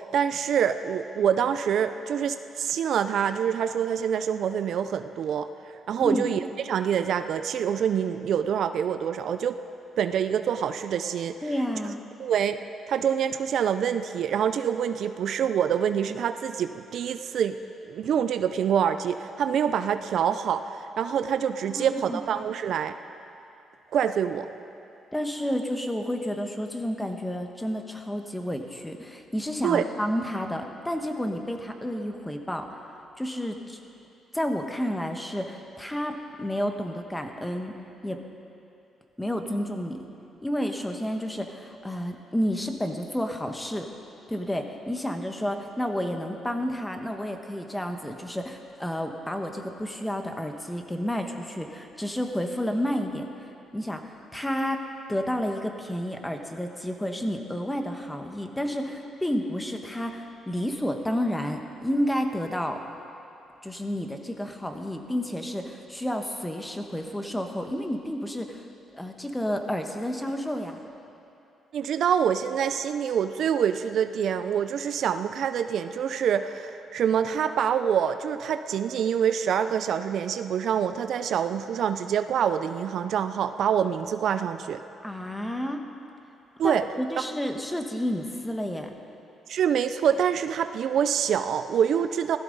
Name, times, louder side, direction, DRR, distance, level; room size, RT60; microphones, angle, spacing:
voice 1, 0.0-5.5 5.9-9.6 10.0-11.4 12.2-12.6 12.9-17.6 17.9-22.9 23.9-24.5 29.6-29.8 71.7-84.8 86.6-86.9 89.5-92.4, right 8 dB, 70° right, 10 dB, 0.5 m, -26 dB
voice 2, 11.4-12.0 21.7-22.2 25.1-32.8 33.2-33.8 34.3-37.7 38.0-38.2 39.2-40.0 40.4-43.9 44.3-53.3 53.7-54.0 54.3-62.8 63.6-68.6 68.9-70.8 85.0-85.8 86.6-88.9, equal, 10° left, 4 dB, 1.2 m, -30 dB
16.5 x 14.0 x 4.0 m, 2.8 s
cardioid pair, 90°, 0 cm